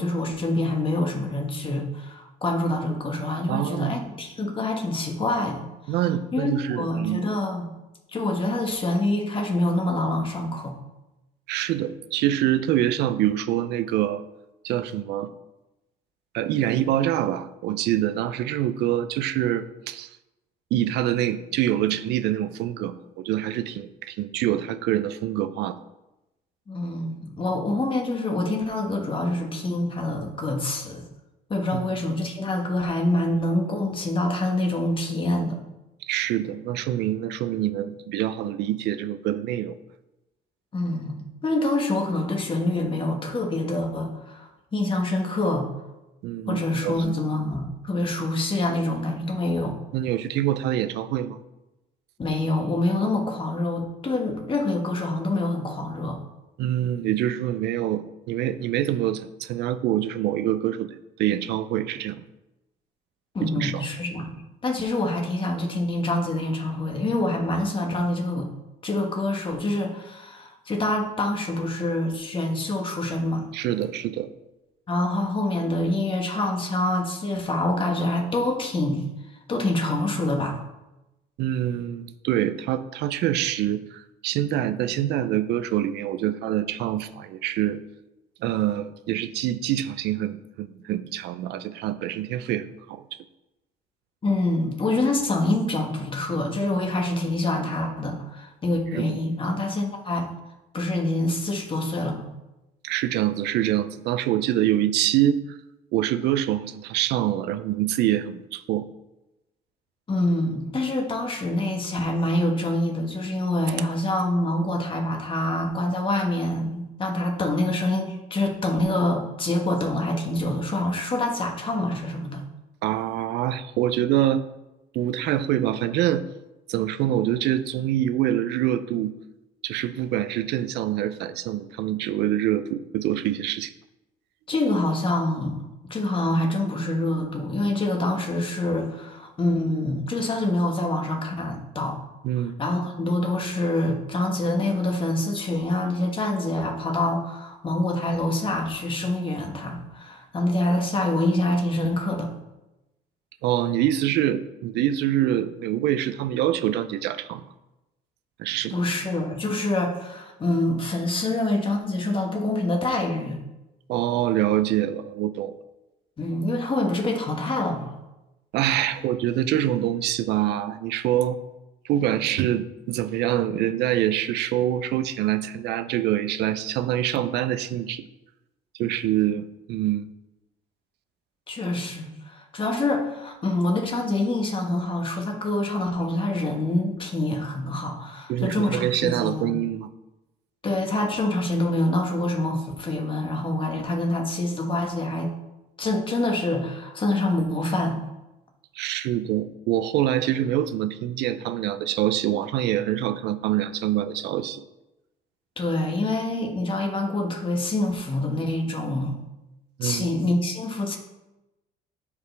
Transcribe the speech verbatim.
就是我身边还没有什么人去关注到这个歌手啊，就会觉得，哦，哎，听的歌还挺奇怪的。那因为那就是我觉嗯。得，就我觉得它的旋律一开始没有那么朗朗上口。是的，其实特别像比如说那个叫什么，呃，易燃易爆炸吧，我记得当时这首歌就是以他的那就有了陈粒的那种风格嘛，我觉得还是挺挺具有他个人的风格化的。嗯，我我后面就是我听他的歌，主要就是听他的歌词，我也不知道为什么，就听他的歌还蛮能共情到他的那种体验的。是的，那说明那说明你能比较好的理解这首歌的内容。嗯，因为当时我可能对旋律也没有特别的印象深刻，或嗯，者说怎么特别熟悉啊那种感觉都没有。那你有去听过他的演唱会吗？没有，我没有那么狂热，我对任何一个歌手好像都没有很狂热。嗯，也就是说你没有你没你没怎么参参加过就是某一个歌手的的演唱会是这样，比较嗯，少。是这样。但其实我还挺想去听听张杰的演唱会的，因为我还蛮喜欢张杰这个这个歌手，就是就当当时不是选秀出身嘛，是的，是的。然后他后面的音乐唱腔啊、技法，我感觉还都挺都挺成熟的吧。嗯，对，他，他确实现在在现在的歌手里面，我觉得他的唱法也是，呃，也是技技巧性很很很强的，而且他本身天赋也很好，我觉得。嗯，我觉得他嗓音比较独特，这是我一开始挺喜欢他的那个原因。然后他现在不是已经四十多岁了。是这样子，是这样子。当时我记得有一期《我是歌手》，好像他上了，然后名次也很不错。嗯，但是当时那一期还蛮有争议的，就是因为好像芒果台把他关在外面，让他等那个声音，就是等那个结果等了还挺久的，说好像是说他假唱嘛是什么的。啊，我觉得不太会吧。反正怎么说呢？我觉得这些综艺为了热度，就是不管是正向的还是反向的，他们只为了热度会做出一些事情。这个好像这个好像还真不是热度，因为这个当时是，嗯，这个消息没有在网上看到，嗯，然后很多都是张杰的内部的粉丝群啊，这些站姐啊，跑到芒果台楼下去声援他，然后那天还在下雨，我印象还挺深刻的。哦，你的意思是，你的意思是哪个卫视他们要求张杰假唱吗？还是什么？不是，就是，嗯，粉丝认为张杰受到不公平的待遇，哦，了解了，我懂了。嗯，因为他后面不是被淘汰了吗？哎，我觉得这种东西吧，你说不管是怎么样，人家也是收收钱来参加这个，也是来相当于上班的性质。就是嗯，确实，主要是，嗯，我对张杰印象很好，除了他歌唱的好，我觉得他人品也很好。就这么就是你说他跟谢娜的长时间，婚姻嘛。对，他这么长时间都没有闹出过什么绯闻，然后我感觉他跟他妻子的关系还真真的是算得上模范。是的，我后来其实没有怎么听见他们俩的消息，网上也很少看到他们俩相关的消息。对，因为你知道，一般过得特别幸福的那一种嗯。情明星夫妻。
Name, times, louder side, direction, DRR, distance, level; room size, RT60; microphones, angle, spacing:
voice 1, 0.0-5.7 6.3-7.7 8.1-10.8 16.7-16.8 26.7-31.0 31.5-35.6 40.7-45.7 46.5-49.8 52.2-56.2 63.3-68.5 68.8-73.5 74.9-79.1 79.5-80.6 84.6-84.7 94.2-100.3 100.7-102.3 110.1-122.4 134.5-135.6 135.8-142.0 142.4-152.3 158.7-163.4 166.2-167.9 168.9-169.0 181.5-189.5 190.6-195.3 195.8-198.0 205.6-209.2 209.8-211.0, left 2 dB, 30° left, 2 dB, 1.5 m, -26 dB
voice 2, 3.5-3.9 5.9-7.2 11.5-14.2 14.6-15.3 16.3-20.1 20.7-25.8 31.7-31.9 36.0-39.8 46.2-47.2 49.9-51.4 56.6-62.2 63.4-63.8 73.5-74.3 81.4-87.8 88.4-93.2 98.9-99.2 102.8-105.6 105.9-108.9 122.8-124.5 124.9-126.3 126.7-129.1 129.6-133.7 142.2-142.5 153.4-157.4 158.4-158.8 163.9-165.6 168.5-171.4 171.8-178.1 178.7-180.1 188.3-189.9 198.7-204.6 209.8-210.1, right 12 dB, 80° right, 13 dB, 0.5 m, -25 dB
12.0 x 4.9 x 3.4 m, 0.98 s
cardioid pair, 110°, 17 cm